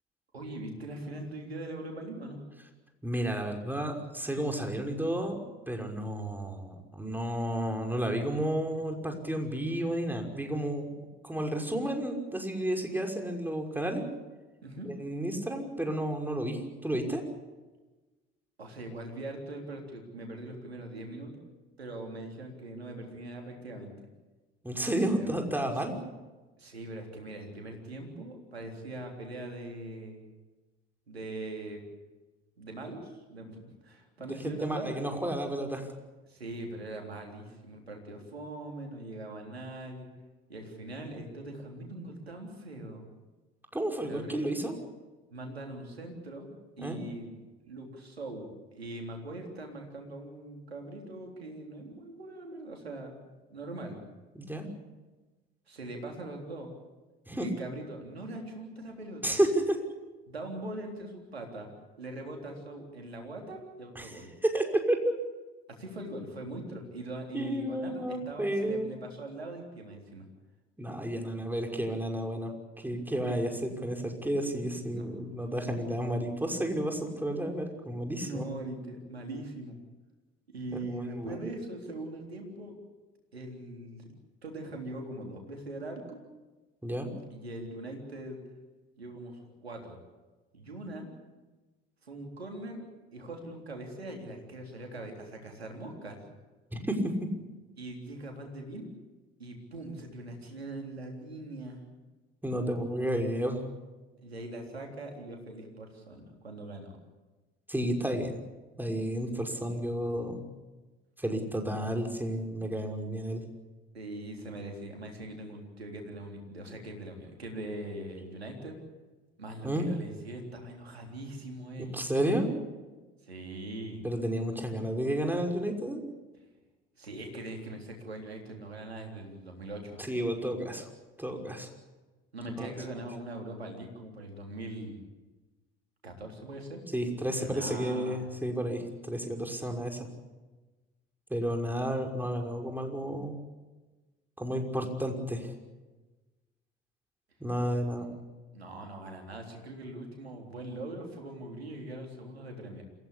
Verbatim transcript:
Oye, ¿viste la final de hoy día de la Europa League, o no? Mira, la verdad, sé cómo salieron y todo, pero no, no, no la vi como el partido en vivo ni nada. Vi como, como el resumen, así que ese que hacen en los canales, Ujú. en Instagram, pero no, no lo vi. ¿Tú lo viste? O sea, igual vi harto del partido. Me perdí los primeros diez minutos, pero me dijeron que no me perdí nada prácticamente. ¿En serio? ¿Estaba Em, estaba mal? sí, sí, pero es que mira, el primer tiempo parecía pelea de, de, de malos, de- para no De decir gente otra mala que palabra. no juega la pelota. Sí, pero era malísimo el partido fome, no llegaba nadie. Y al final el Tottenham mete un gol tan feo, ¿Cómo fue el pero gol? ¿Quién lo horrible. hizo? Mandan un centro ¿Eh? y Luke Shaw y Maguire están marcando a un cabrito que no es muy bueno, en verdad, o sea, normal. ¿Ya? Se le pasa a los dos. El cabrito no le achunta la pelota, da un bote entre sus patas, le rebota a Shaw en la guata y autogol. Así fue el gol, fue muy troll. Y, Do- y ¡Qué Onana estaba, se le, le feo! pasó al lado del pie más encima. No, ya no, no, pero es que banana, bueno, ¿qué, qué vaya a hacer con ese arquero si, si no, no ataja ni las mariposas que le pasan por el lado del arco? Malísimo. No, liter- malísimo. Es Y muy después de malo. eso, el segundo tiempo, el Tottenham llegó como dos veces al arco ¿Ya? y el United llegó como sus cuatro. Y una fue un córner y Højlund cabecea y el arquero salió a, cabe- a sa- cazar moscas. Y llega Van de Beek y ¡pum! Se tira una chilena en la línea. No te puedo creer. Y ahí la saca y yo feliz por Son cuando ganó. Sí, está bien. Está bien, por son yo feliz total, sí, me cae muy bien él. Y se merecía. Más encima yo tengo un tío que es de la Unión, o sea, que es de la Unión, que es de United. Más lo que no ¿Mm? le hicieron, estaba enojadísimo ¿En él. serio? Sí. Pero tenía muchas ganas de que ganara el United. Sí, es que tenéis que pensar que igual United no gana nada desde el dos mil ocho. Sí, en todo caso, en todo caso. No, mentira, No, creo que sí. ganaba una Europa League como por el dos mil catorce puede ser. Sí, trece Pero parece que, nada. sí, por ahí, trece catorce una de esas. Pero nada, no ha ganado como algo como importante. Nada de nada. No, no gana nada. Sí, creo que el último buen logro fue con Mourinho que quedaron segundos de Premier.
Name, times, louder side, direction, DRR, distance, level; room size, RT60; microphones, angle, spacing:
voice 1, 0.3-2.4 14.6-14.9 18.6-21.4 21.8-23.9 25.2-25.3 25.8-26.0 26.6-30.3 31.1-31.8 32.6-35.0 36.2-40.1 40.5-43.1 44.0-44.5 45.3-46.5 46.8-47.3 47.6-53.1 53.5-54.0 55.7-56.7 57.4-59.4 60.3-61.7 62.0-64.3 65.7-70.3 73.3-73.4 75.0-75.1 78.2-79.8 80.5-82.7 83.3-84.1 84.4-86.2 87.3-88.4 89.0-90.0 90.5-91.1 92.0-92.8 93.1-96.2 97.8-98.9 99.4-101.8 104.2-106.9 109.3-109.4 113.9-118.8 119.4-122.0 123.2-124.0 127.0-130.0 132.3-135.0 136.0-136.8 137.4-138.3 148.0-148.1 148.5-152.8, right 1 dB, 90° right, 2 dB, 3.7 m, -41 dB
voice 2, 3.0-5.4 5.7-10.9 11.2-14.0 14.8-17.2 24.6-26.0 34.4-35.9 43.7-44.7 46.8-47.0 54.4-54.7 57.3-57.5 59.2-59.8 64.0-64.1 64.4-65.1 67.3-68.9 70.8-78.5 80.7-81.4 86.8-87.1 96.7-97.3 102.4-103.6 107.7-108.4 108.8-110.4 111.2-113.4 119.6-119.9 121.8-122.6 124.0-126.0 130.0-130.9 131.2-131.7 132.6-132.7 136.9-140.1 141.3-143.4 144.4-145.5 147.4-148.1, right 1 dB, 5° right, 3 dB, 5.8 m, -31 dB
27.5 x 16.5 x 8.5 m, 1.2 s
figure-of-eight pair, 55°, 30 cm